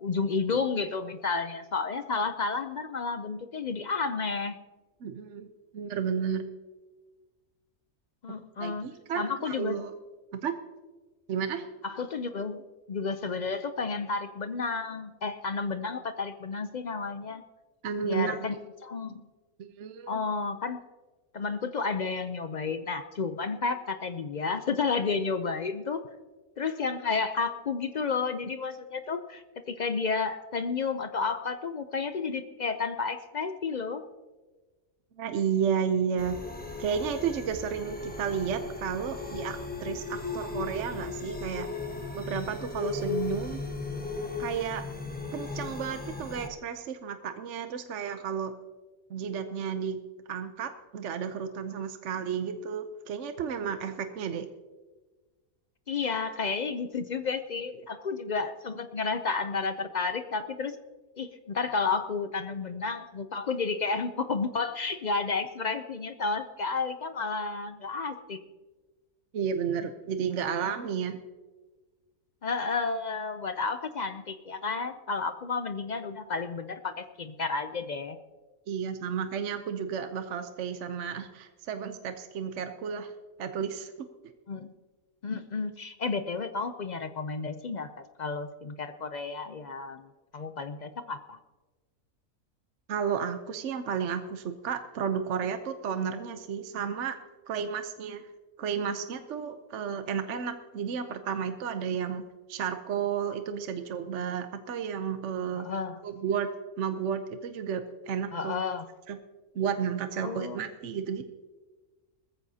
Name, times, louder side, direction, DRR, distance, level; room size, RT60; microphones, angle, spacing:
voice 1, 0.0-4.6 8.2-8.9 9.2-9.8 11.8-12.6 12.9-17.4 18.0-18.5 18.8-19.3 20.1-20.8 21.3-26.0 26.6-34.0 55.9-60.8 61.2-68.4 72.4-78.2 84.5-84.7 85.2-91.4 105.5-106.0 108.3-108.9 110.2-110.6, left 4 dB, 65° left, 9 dB, 0.4 m, -31 dB
voice 2, 5.0-5.5 5.7-6.5 8.6-9.9 10.3-10.6 11.3-11.7 17.8-18.4 19.6-20.2 35.2-36.4 36.8-41.7 42.1-43.6 44.4-44.8 45.3-48.5 49.1-50.0 50.3-54.5 69.3-71.2 78.7-83.1 83.4-84.1 92.9-97.2 97.5-98.3 98.6-105.7 106.0-106.5 106.8-108.5 109.1-109.2 109.5-111.2, right 7 dB, 60° right, 8 dB, 1.0 m, -32 dB
sound 1, 36.2-46.5, left 4 dB, 5° left, 1.2 m, -37 dB
20.0 x 14.5 x 2.8 m, 1.3 s
omnidirectional pair, 1.5 m